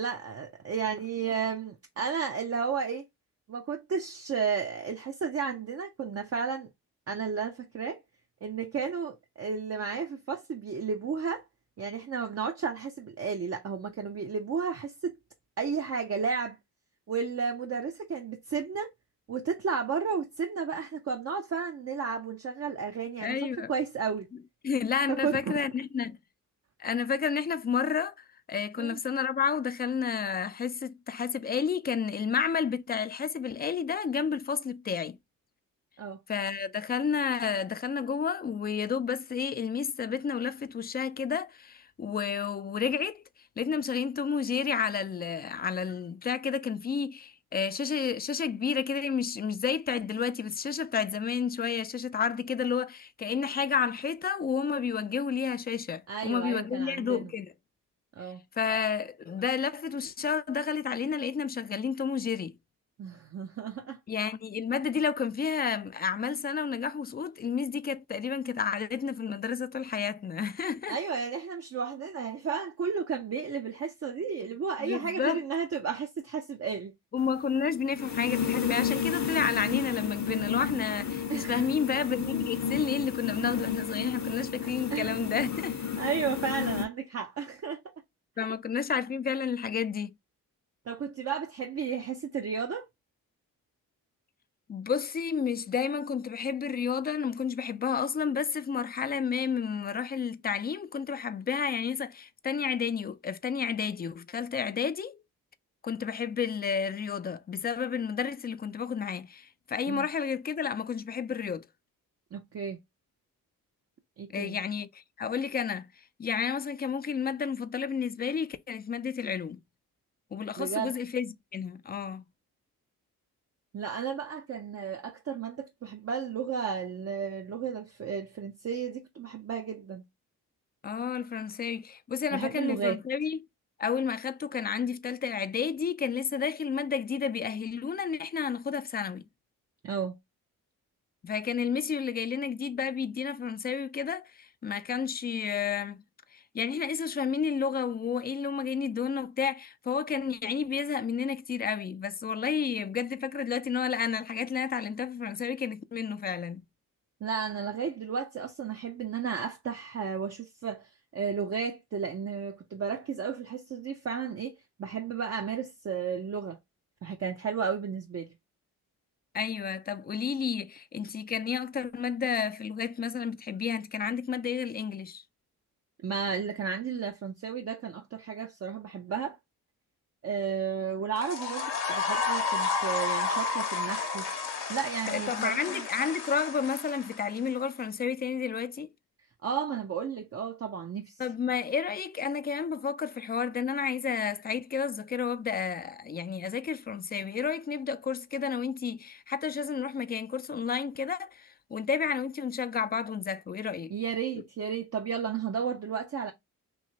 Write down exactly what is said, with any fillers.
لا يعني آم، انا اللي هو ايه، ما كنتش آه، الحصة دي عندنا كنا فعلا، انا اللي انا فاكراه ان كانوا اللي معايا في الفصل بيقلبوها. يعني احنا ما بنقعدش على الحاسب الآلي، لا هما كانوا بيقلبوها حصة اي حاجة لعب. والمدرسة كانت بتسيبنا وتطلع بره وتسيبنا بقى، احنا كنا بنقعد فعلا نلعب ونشغل اغاني، انا فاكرة ايوه. كويس قوي. لا انا فكنت فاكره ان احنا انا فاكره ان احنا في مره آه، كنا في مم. سنه رابعه ودخلنا حصه حاسب آلي. كان المعمل بتاع الحاسب الآلي ده جنب الفصل بتاعي. اه. فدخلنا دخلنا جوه ويا دوب بس ايه الميس سابتنا ولفت وشها كده و... ورجعت. لقيتنا مشغلين توم وجيري على ال... على البتاع كده. كان فيه آه، شاشة شاشة كبيرة كده، مش مش زي بتاعت دلوقتي، بس شاشة بتاعت زمان شوية، شاشة عرض كده اللي هو كأن حاجة على الحيطة وهما بيوجهوا ليها شاشة، هما ايوه ايوه بيوجهوا كان ليها ضوء عندنا. كده. اه. فده لفت وشها ودخلت علينا لقيتنا مشغلين توم وجيري. يعني المادة دي لو كان فيها أعمال سنة ونجاح وسقوط، الميس دي كانت تقريبا كانت قعدتنا في المدرسة طول حياتنا. ايوه يعني احنا مش لوحدنا، يعني فعلا كله كان بيقلب الحصه دي، يقلبوها اي حاجه غير بالظبط. انها تبقى حصه حاسب آلي. وما كناش بنفهم حاجة في الحساب، عشان كده طلع على عينينا لما كبرنا، لو احنا مش فاهمين بقى برنامج اكسل ايه اللي كنا بناخده واحنا صغيرين، احنا كناش فاكرين الكلام ده. ايوه فعلا عندك حق. فما كناش عارفين فعلا الحاجات دي. طب كنت بقى بتحبي حصه الرياضه؟ بصي، مش دايما كنت بحب الرياضة، انا ما كنتش بحبها اصلا، بس في مرحلة ما من مراحل التعليم كنت بحبها. يعني مثلا في تانية اعدادي في تانية اعدادي وفي تالتة اعدادي كنت بحب ال- الرياضة بسبب المدرس اللي كنت باخد معاه. في اي امم. مراحل غير كده لا، ما كنتش بحب الرياضة. اوكي. ايه إيه تاني؟ يعني هقول لك انا، يعني أنا مثلا كان ممكن المادة المفضلة بالنسبة لي كانت مادة العلوم، وبالاخص بجد؟ جزء الفيزياء منها. اه. لا انا بقى كان اكتر ماده كنت بحبها اللغه اللغه الف- الفرنسيه دي، كنت بحبها جدا. اه الفرنساوي. بصي انا بحب فاكره ان اللغات. الفرنساوي اول ما اخدته كان عندي في ثالثه اعدادي، كان لسه داخل ماده جديده بيأهلونا ان احنا هناخدها في ثانوي. اه. فكان الميسيو اللي جاي لنا جديد بقى بيدينا فرنساوي وكده. ما كانش آه، يعني احنا لسه مش فاهمين اللغه وهو ايه اللي هما جايين يدونا وبتاع. فهو كان يعني بيزهق مننا كتير قوي، بس والله بجد فاكره دلوقتي ان هو لا، انا الحاجات اللي انا اتعلمتها في الفرنساوي كانت منه فعلا. لا انا لغايه دلوقتي اصلا احب ان انا افتح آه، واشوف آه، لغات، لان كنت بركز قوي في الحصه دي فعلا، ايه بحب بقى امارس آه، اللغه، فكانت حلوه قوي بالنسبه لي. ايوه. طب قوليلي انتي كان ايه اكتر ماده في اللغات مثلا بتحبيها؟ انت كان عندك ماده ايه غير الانجليش؟ ما اللي كان عندي الفرنساوي ده كان اكتر حاجه بصراحه بحبها. أه والعربي برضه كنت بحبه، كنت آه، يعني شاطره في النحو. لا يعني طب عندك عندك رغبة مثلا في تعليم اللغة الفرنساوية تاني دلوقتي؟ اه ما انا بقول لك اه طبعا طب نفسي. ما ايه رأيك، انا كمان بفكر في الحوار ده ان انا عايزة استعيد كده الذاكرة وابدأ أ- يعني اذاكر فرنساوي. ايه رأيك نبدأ كورس كده انا وانتي، حتى مش لازم نروح مكان، كورس اونلاين كده، ونتابع انا وانتي ونشجع بعض ونذاكره. ايه رأيك؟ يا ريت يا ريت. طب يلا انا هدور دلوقتي على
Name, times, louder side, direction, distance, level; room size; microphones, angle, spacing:
voice 1, 0.0-3.0 3.5-6.7 7.1-8.0 8.4-11.4 11.8-15.1 15.6-16.6 17.1-18.9 19.3-24.3 25.1-25.5 28.8-29.0 36.0-36.2 56.1-57.3 58.2-58.4 63.0-64.0 70.9-76.9 81.3-81.6 84.9-85.2 86.0-87.8 90.9-92.9 109.9-110.1 112.3-112.8 114.2-114.6 120.6-121.0 123.7-130.0 132.3-133.0 139.8-140.1 157.2-164.5 164.8-166.6 167.0-168.3 176.0-179.4 180.2-184.3 184.7-185.9 189.4-191.1 203.9-206.3, right 6 dB, 40° right, 0.5 m, -33 dB
voice 2, 23.2-23.7 24.6-26.2 26.8-35.2 36.3-43.2 43.6-57.5 58.6-62.6 64.1-71.0 74.8-75.4 77.1-85.8 88.4-90.1 94.7-105.2 105.8-111.7 114.3-115.9 116.2-119.6 120.3-122.2 130.8-133.4 133.8-139.2 141.2-146.0 146.3-156.6 169.3-175.2 185.1-188.9 191.2-203.9, left 6 dB, 25° left, 0.4 m, -31 dB
sound 1, 77.2-86.8, left 8 dB, 45° left, 0.8 m, -32 dB
sound 2, 181.2-187.5, left 4 dB, 75° left, 0.9 m, -31 dB
3.1 x 2.7 x 2.7 m
supercardioid pair, 45°, 39 cm